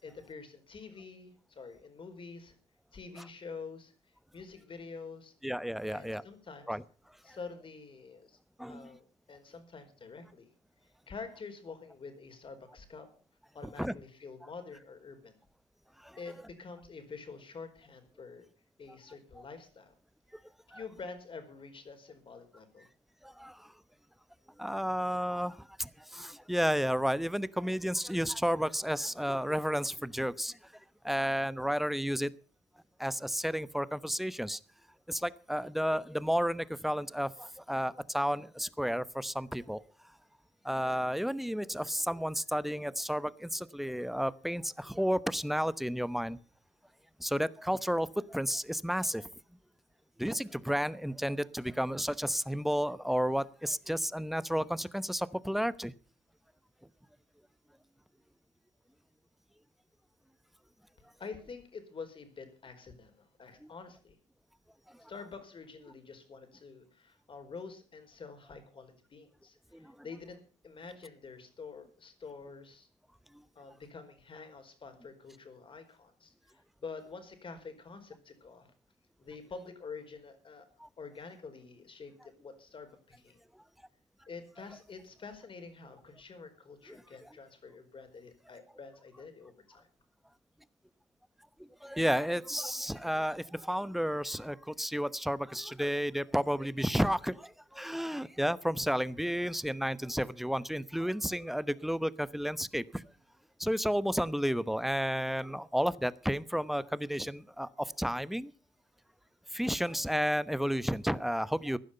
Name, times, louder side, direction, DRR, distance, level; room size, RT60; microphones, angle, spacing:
voice 1, 0.0-2.5 2.9-3.9 4.3-5.3 5.8-6.8 7.2-8.4 8.7-10.5 11.1-13.1 13.5-15.3 16.2-18.4 18.8-19.9 20.7-22.9 61.2-64.2 65.1-72.9 73.5-78.7 79.2-80.7 81.0-83.4 84.3-89.9, left 4 dB, 40° left, 8 dB, 4.5 m, -47 dB
voice 2, 5.4-6.2 6.7-6.8 7.3-7.4 8.6-8.9 13.8-13.9 16.0-16.2 20.7-20.8 23.2-23.7 24.6-30.7 31.0-32.3 33.0-34.6 35.1-39.8 40.6-46.4 47.2-49.3 50.2-55.9 63.6-63.7 64.9-65.1 69.7-70.0 73.3-73.4 80.8-80.9 86.9-87.0 91.6-103.0 103.6-108.5 109.5-111.8, equal, ahead, 17 dB, 1.0 m, -32 dB
16.0 x 11.5 x 5.6 m, 0.39 s
hypercardioid pair, 55°, 13 cm